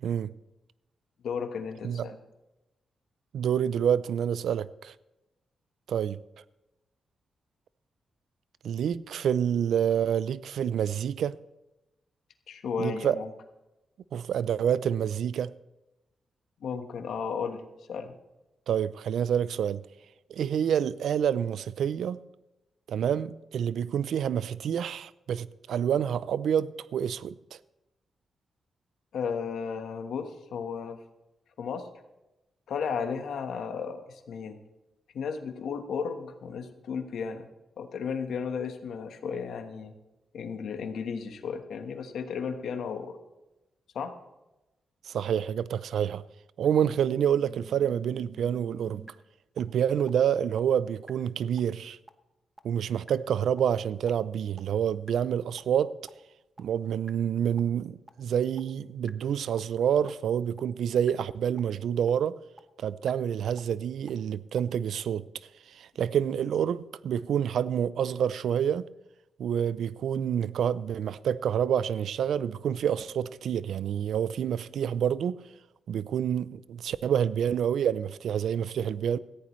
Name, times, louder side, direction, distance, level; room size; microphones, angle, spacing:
voice 1, 0.0-0.3 1.8-2.1 3.3-4.9 5.9-6.2 8.6-11.4 12.8-13.2 14.1-15.5 18.7-19.8 20.3-22.2 22.9-27.6 45.0-46.2 46.6-49.1 49.6-52.0 52.6-55.9 56.6-62.4 62.8-65.2 65.7-68.9 69.4-75.4 75.9-79.2, right 9 dB, 85° right, 0.4 m, -28 dB
voice 2, 1.2-2.2 12.5-13.3 16.6-17.6 17.9-18.1 29.1-31.0 31.6-31.8 32.7-34.6 35.1-37.5 37.8-39.9 40.3-43.2 43.9-44.1, left 6 dB, 85° left, 1.3 m, -34 dB
sound 1, 49.6-49.7 50.1-50.2 50.6-50.7 51.1-51.2 51.6-51.7 52.1-52.2 52.6-52.7 53.1-53.2 53.6-53.7 54.1-54.2 54.6-54.7 55.1-55.2 55.6-55.7 56.1-56.2 56.6-56.7 57.1-57.2 57.6-57.7 58.1-58.2 58.6-58.7 59.1-59.2 59.6-59.7 60.1-60.2 60.6-60.7 61.1-61.2 61.6-61.7 62.1-62.2 62.6-62.7 63.1-63.2 63.6-63.7 64.1-64.2 64.6-64.7, right 1 dB, 10° right, 0.9 m, -49 dB
17.5 x 14.5 x 3.2 m
cardioid pair, 105°, 0 cm